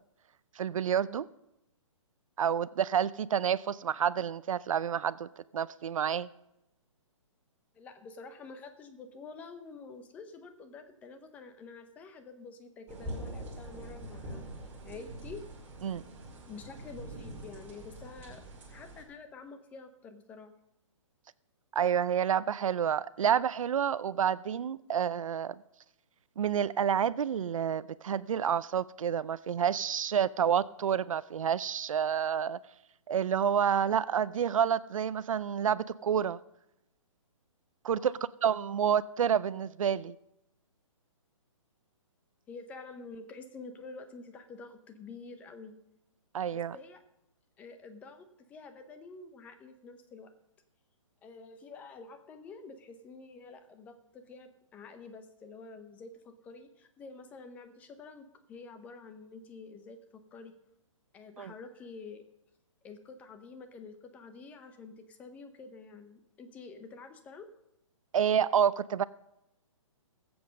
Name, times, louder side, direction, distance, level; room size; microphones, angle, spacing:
voice 1, 0.6-1.3 2.4-5.3 5.5-6.3 15.8-16.0 21.7-25.6 26.4-32.6 33.1-36.4 37.8-38.1 38.4-40.1 46.3-46.8 61.4-61.5 68.1-69.0, right 8 dB, 85° right, 0.5 m, -29 dB
voice 2, 7.7-14.5 14.8-15.4 16.5-18.4 18.7-20.5 37.9-38.3 42.5-45.7 46.5-47.0 47.6-50.3 51.2-60.0 60.3-60.6 61.1-62.2 62.8-67.5, left 4 dB, 10° left, 0.6 m, -48 dB
sound 1, 12.9-19.0, right 1 dB, 10° right, 2.2 m, -44 dB
18.5 x 7.9 x 5.2 m
hypercardioid pair, 165°, 17 cm